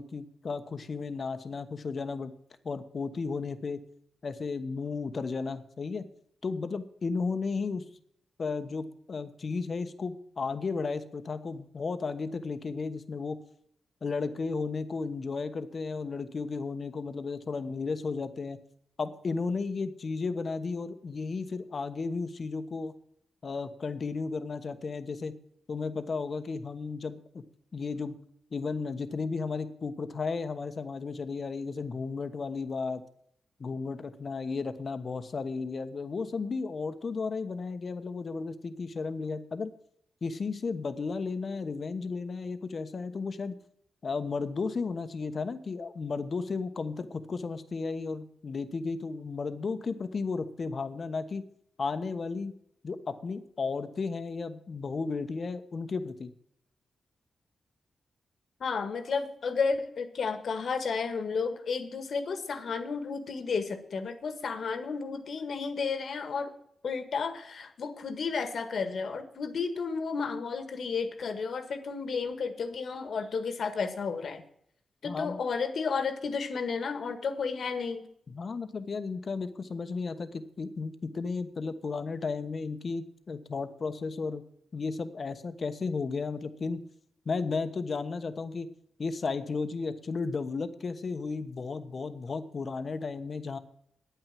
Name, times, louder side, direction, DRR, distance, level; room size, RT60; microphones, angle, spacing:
voice 1, 0.0-2.3 2.6-3.8 4.2-6.1 6.4-7.9 8.4-13.4 14.0-18.6 19.0-22.9 23.4-25.3 25.7-27.4 27.7-28.2 28.5-33.0 33.6-39.7 40.2-43.6 44.0-51.4 51.8-52.5 52.8-56.3 75.0-75.4 78.3-84.4 84.7-86.9 87.2-88.7 89.0-93.6, left 4 dB, 50° left, 10 dB, 1.1 m, -34 dB
voice 2, 58.6-66.5 66.8-74.4 75.0-78.0, left 5 dB, 65° left, 10 dB, 1.7 m, -32 dB
9.8 x 9.2 x 7.6 m, 0.70 s
cardioid pair, 80°, 0 cm